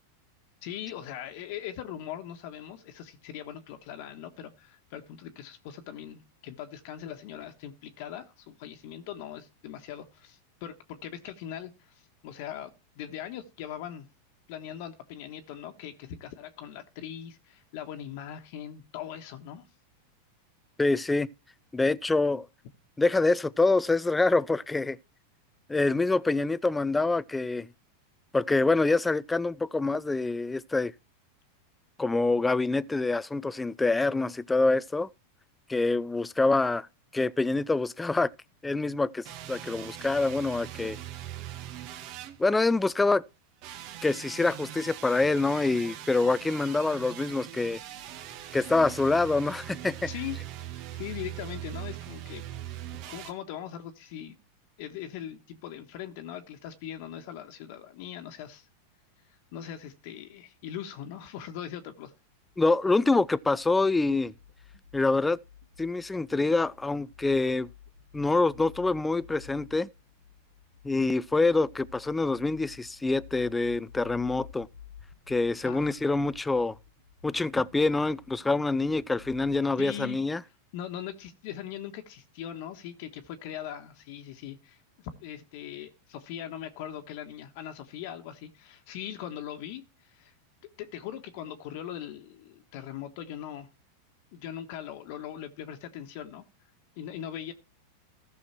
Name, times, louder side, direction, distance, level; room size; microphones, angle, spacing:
voice 1, 0.6-12.7 12.9-14.1 14.5-19.7 50.0-50.4 50.7-52.5 53.1-54.4 54.8-58.7 59.2-62.1 75.6-76.0 79.8-80.2 80.7-84.8 85.2-90.3 90.8-93.7 94.3-96.4 97.0-97.5, left 10 dB, 60° left, 1.3 m, -40 dB
voice 2, 20.8-21.3 21.7-22.5 23.0-25.0 25.7-27.7 28.3-30.9 32.0-35.1 35.7-36.9 37.1-38.3 38.6-41.0 42.4-43.2 44.0-47.8 48.5-50.1 62.6-64.3 64.9-65.4 65.8-67.7 68.1-69.9 70.8-74.7 75.3-76.8 77.2-80.4, left 3 dB, 10° left, 0.5 m, -26 dB
sound 1, 39.2-43.0 43.6-53.3, right 12 dB, 55° right, 1.9 m, -41 dB
sound 2, 62.5-79.6, left 8 dB, 85° right, 2.5 m, -53 dB
14.5 x 6.2 x 4.4 m
hypercardioid pair, 115°, 0 cm